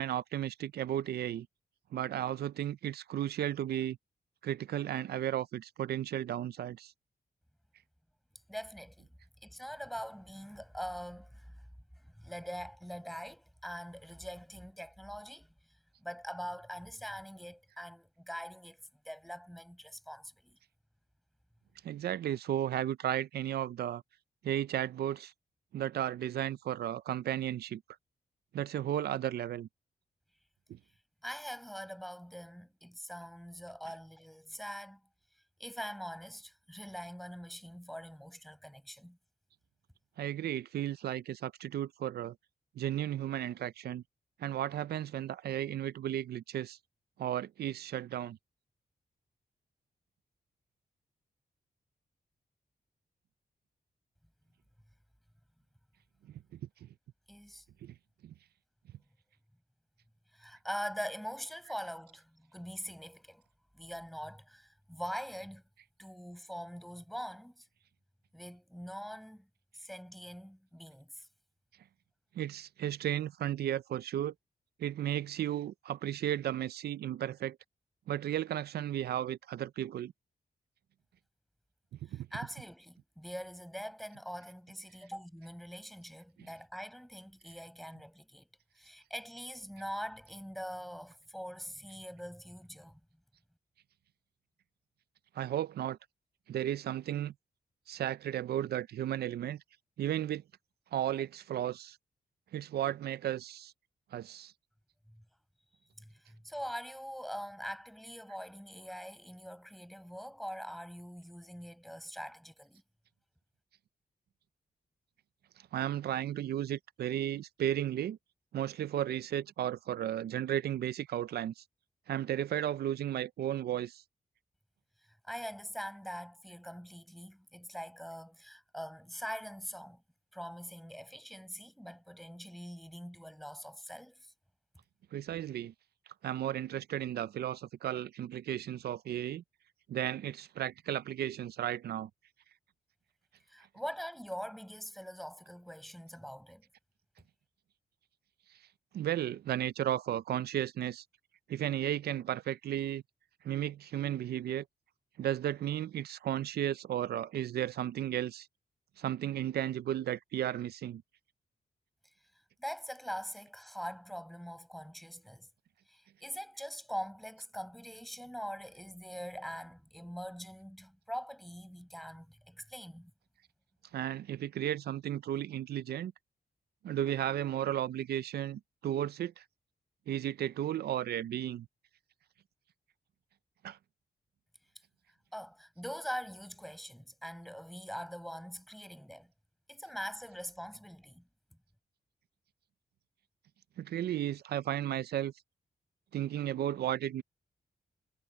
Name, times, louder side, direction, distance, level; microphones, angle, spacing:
voice 1, 0.0-1.5 1.9-4.0 4.4-6.9 21.8-24.0 24.4-25.3 25.7-27.8 28.5-29.7 30.7-30.8 33.9-34.0 40.2-42.4 42.8-44.0 44.4-46.8 47.2-48.4 57.8-57.9 58.2-58.3 72.4-74.3 74.8-77.6 78.1-80.1 82.1-82.5 86.4-86.5 95.3-96.0 96.5-97.3 97.9-99.6 100.0-100.4 100.9-102.0 102.5-103.7 104.1-104.5 115.7-118.2 118.5-121.6 122.1-124.0 135.1-135.7 136.2-139.4 139.9-142.1 148.9-151.0 151.5-153.0 153.4-154.7 155.2-158.5 159.0-161.0 173.9-176.1 176.8-179.4 180.1-181.7 183.6-183.8 193.8-195.3 196.1-197.2, right 11 dB, 90° right, 0.4 m, -34 dB
voice 2, 8.5-9.1 9.4-11.7 11.9-15.5 16.0-20.6 31.2-35.0 35.6-39.2 57.3-57.7 60.3-63.4 63.7-65.6 66.0-67.7 68.3-69.5 69.7-71.3 82.1-88.5 88.7-93.0 105.1-105.2 106.0-112.8 125.0-130.0 130.3-134.3 143.5-146.6 162.6-165.5 165.9-173.1 185.3-189.3 189.7-191.3, equal, ahead, 5.4 m, -43 dB
wide cardioid pair, 120°, 16 cm